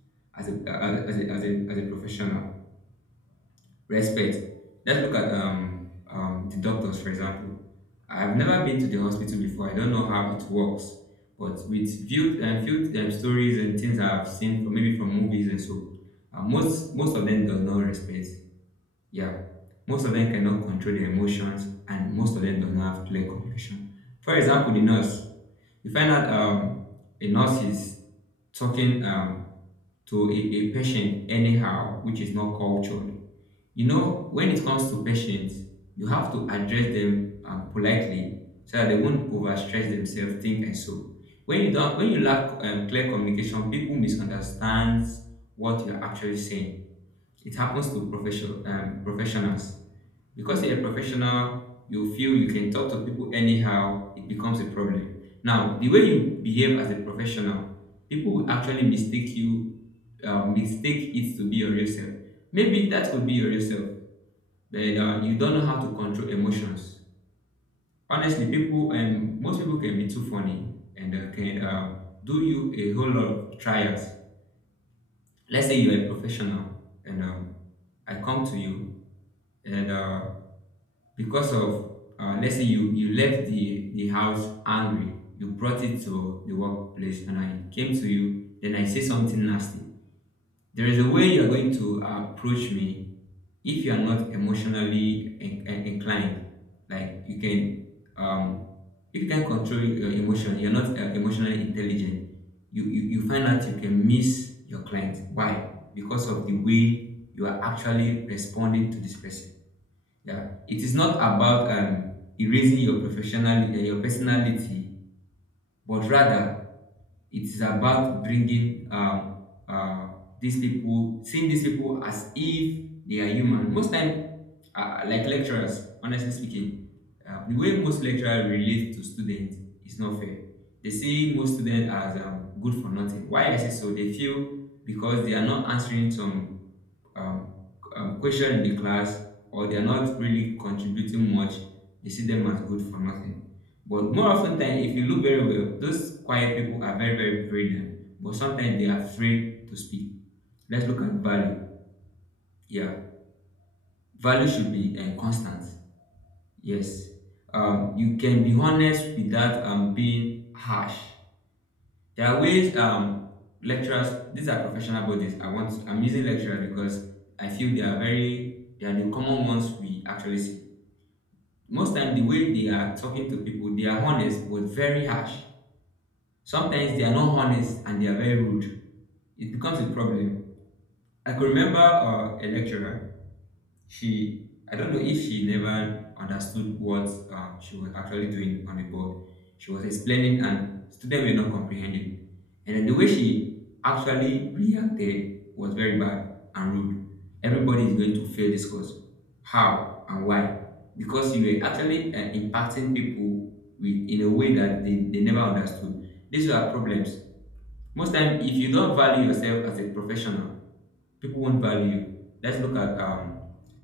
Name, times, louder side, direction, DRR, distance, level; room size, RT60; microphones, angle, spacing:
voice 1, 0.3-2.4 3.9-4.4 4.8-5.8 6.1-7.5 8.1-10.9 11.4-15.8 16.3-18.3 19.1-19.3 19.9-23.8 24.2-25.2 25.8-26.7 27.2-27.9 28.5-29.3 30.1-33.1 33.8-35.5 36.0-38.3 38.7-41.0 41.5-45.1 45.6-46.7 47.4-49.7 50.3-51.5 51.9-55.1 55.4-57.6 58.1-59.7 60.2-62.1 62.5-63.9 64.7-66.9 68.1-71.9 72.2-74.0 75.5-76.7 77.0-77.4 78.1-78.8 79.6-80.3 81.2-81.8 82.2-88.3 88.6-89.8 90.7-93.0 93.6-96.3 96.9-97.7 98.2-98.5 99.1-102.2 102.7-107.0 107.3-109.4 110.2-112.1 112.4-114.9 115.9-116.5 117.3-119.2 119.7-120.1 120.4-122.7 123.0-124.2 124.7-126.7 127.2-129.5 129.8-130.4 130.8-134.4 134.8-136.5 137.1-137.4 137.9-139.1 139.5-141.6 142.0-143.3 143.8-147.9 148.2-149.4 149.7-150.0 150.7-151.6 152.7-153.0 154.2-155.6 156.6-157.0 157.5-161.1 162.2-163.1 163.6-167.0 167.4-168.4 168.8-170.6 171.7-175.4 176.5-178.7 179.4-180.3 181.2-183.0 183.9-184.3 184.7-189.1 189.6-190.7 191.0-192.1 192.7-193.4 193.8-195.3 195.6-196.2 196.5-197.0 197.4-198.9 199.4-200.5 200.9-203.4 203.8-205.9 206.3-207.1 207.9-210.5 211.2-212.1 212.4-213.3, left 1 dB, 75° left, 0 dB, 1.6 m, -25 dB
10.5 x 3.5 x 2.9 m, 0.80 s
head